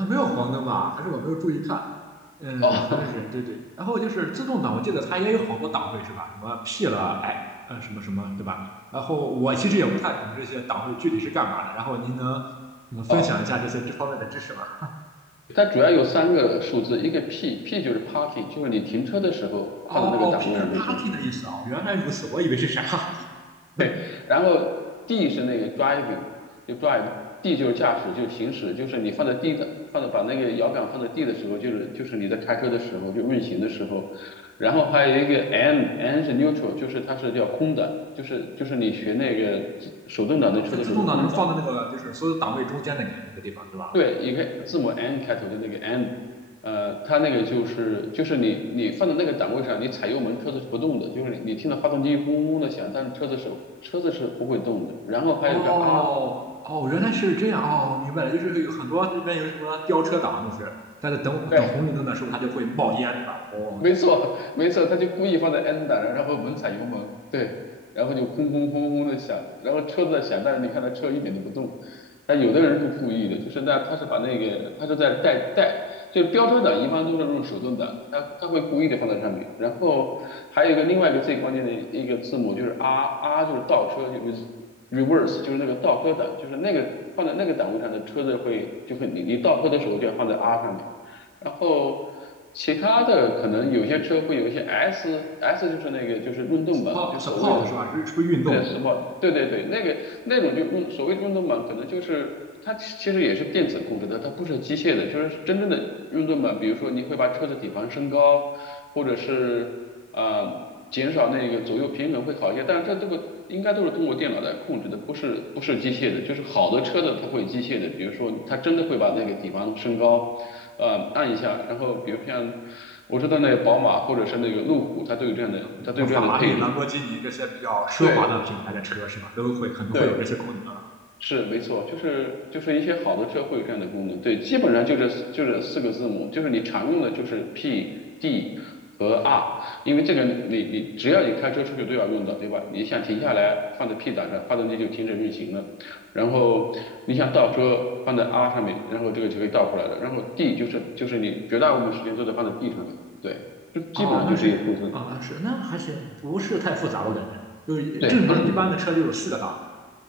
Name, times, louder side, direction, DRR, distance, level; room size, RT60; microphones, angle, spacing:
voice 1, 0.0-1.9 2.4-12.5 12.9-15.0 19.9-23.2 23.8-24.0 40.5-44.0 55.5-60.7 61.0-63.8 96.9-98.7 125.8-130.9 154.0-157.4 157.7-159.6, right 2 dB, 20° right, 5 dB, 0.3 m, -26 dB
voice 2, 2.6-3.1 13.1-13.3 15.5-21.0 23.8-23.9 24.3-24.7 25.1-26.3 26.7-27.1 27.4-29.7 29.9-37.9 38.2-41.3 43.9-46.1 46.6-53.6 53.8-56.1 61.5-61.7 63.8-67.5 68.0-72.0 72.3-84.4 84.9-86.9 87.2-90.8 91.4-91.9 92.5-97.0 97.3-97.6 98.5-99.0 99.2-102.3 102.7-105.8 106.1-109.7 110.1-110.5 110.9-113.2 113.5-126.7 128.0-128.3 129.9-130.1 131.2-137.8 138.2-138.7 139.0-152.9 153.2-153.4 153.7-154.9 158.0-158.5, left 3 dB, 65° left, 7 dB, 0.5 m, -24 dB
8.9 x 6.5 x 2.7 m, 1.5 s
head